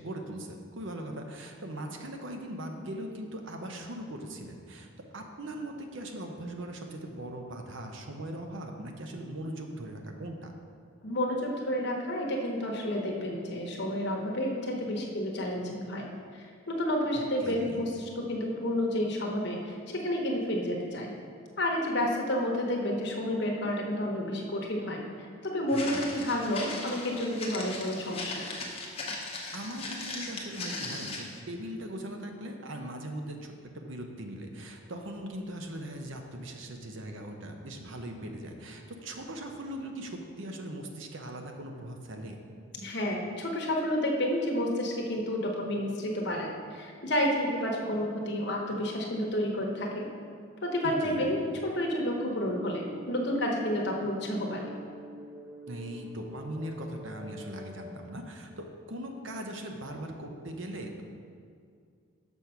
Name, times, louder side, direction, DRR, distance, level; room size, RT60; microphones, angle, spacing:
voice 1, 0.0-10.5 17.1-17.8 25.7-26.0 29.5-42.4 50.8-51.3 55.7-61.0, right 1 dB, 65° right, 3 dB, 0.8 m, -40 dB
voice 2, 11.0-16.1 16.3-21.1 21.6-25.0 25.4-28.4 42.7-50.1 50.6-54.7, left 1 dB, 55° left, 0 dB, 1.1 m, -30 dB
Walk footsteps, 25.7-31.4, left 3 dB, 30° left, 0.8 m, -38 dB
sound 1, 51.8-58.0, equal, 5° right, 0.6 m, -46 dB
6.3 x 5.3 x 5.7 m, 2.2 s
head